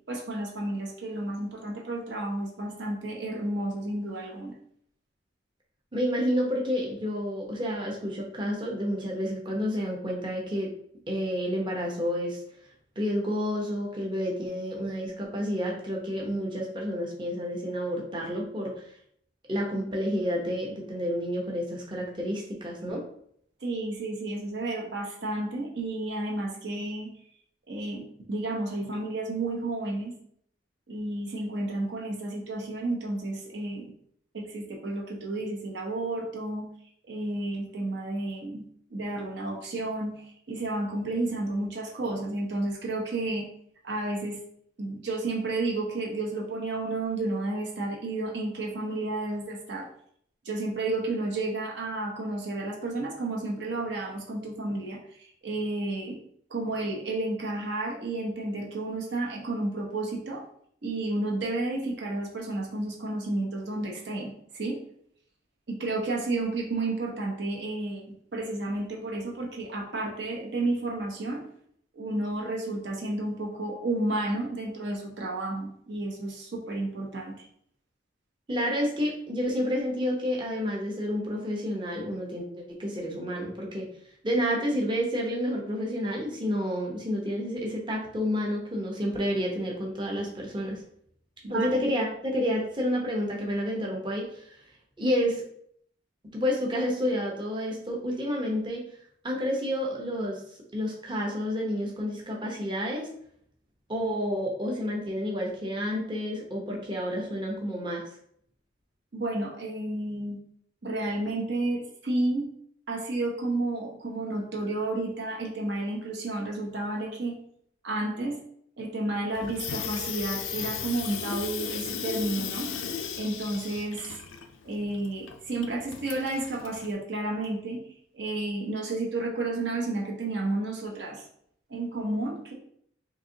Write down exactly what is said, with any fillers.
pues con las familias, que es lo más importante, pero el trabajo es bastante hermoso sin duda alguna. Me imagino porque yo, o sea, escucho casos de muchas veces cuando se dan cuenta de que eh, el embarazo es riesgoso, que el bebé tiene una discapacidad, creo que muchas personas piensan es en abortarlo por la complejidad de, de tener un niño con estas características, ¿no? Sí, sí, sí, eso se ve bastante y además que, eh, digamos, hay familias muy jóvenes y se encuentran con esta situación, entonces eh, existe pues lo que tú dices, el aborto, eh, el tema de, de darle una adopción y se van complejizando muchas cosas, entonces creo que a veces yo siempre digo que Dios lo pone a uno donde uno debe estar y do- en qué familia debes de estar. Yo siempre digo que uno llega a conocer a las personas como siempre lo hablábamos con tu familia, eh, como el, el encajar y entender que uno está eh, con un propósito y uno debe edificar a las personas con sus conocimientos donde esté, ¿sí? Y creo que ha sido un clic muy importante eh, precisamente por eso, porque aparte de, de mi formación, uno resulta siendo un poco humano dentro de su trabajo y eso es súper importante. Claro, es que yo siempre he sentido que además de ser un profesional, uno tiene que ser es humano, porque de nada te sirve ser el mejor profesional si no, si no tienes ese, ese tacto humano que uno siempre debería tener con todas las personas. Oye, te Vale. quería, te quería hacer una pregunta, que pena te interrumpo ahí, y es, tú, pues tú que has estudiado todo esto, últimamente han crecido los, los casos de niños con discapacidades o, o se mantienen igual que antes o porque ahora suenan como más. Bueno, eh, realmente sí ha sido como, como notorio ahorita el tema de la inclusión. Resulta, vale, que antes el tema de la discapacidad era como un tabú ese término, ¿no? Entonces, eh, siempre ha existido la discapacidad claramente. Eh, no sé si tú recuerdas una vecina que teníamos nosotras en común,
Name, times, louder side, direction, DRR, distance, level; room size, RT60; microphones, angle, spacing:
voice 1, 0.1-4.5 23.6-27.1 27.7-28.0 28.3-30.1 30.9-33.8 34.3-36.7 37.1-38.6 38.9-43.5 43.8-44.4 44.8-49.9 50.4-56.1 56.5-60.4 60.8-64.8 65.7-68.0 68.3-71.4 72.0-77.5 91.4-91.7 109.1-110.4 110.8-112.5 112.9-117.3 117.8-118.4 118.8-122.7 123.1-124.2 124.6-127.8 128.1-131.2 131.7-132.5, right 2 dB, 65° right, -1 dB, 0.8 m, -31 dB
voice 2, 5.9-10.7 11.1-12.4 13.0-18.8 19.5-23.0 78.5-83.9 84.2-90.8 91.5-94.6 95.0-95.4 96.3-98.8 99.2-100.4 100.7-103.1 103.9-108.0, equal, 25° right, -1 dB, 0.7 m, -30 dB
Water tap faucet / Sink (filling or washing), 119.3-126.9, left 7 dB, 85° left, 0.4 m, -36 dB
3.9 x 2.8 x 2.7 m, 0.66 s
head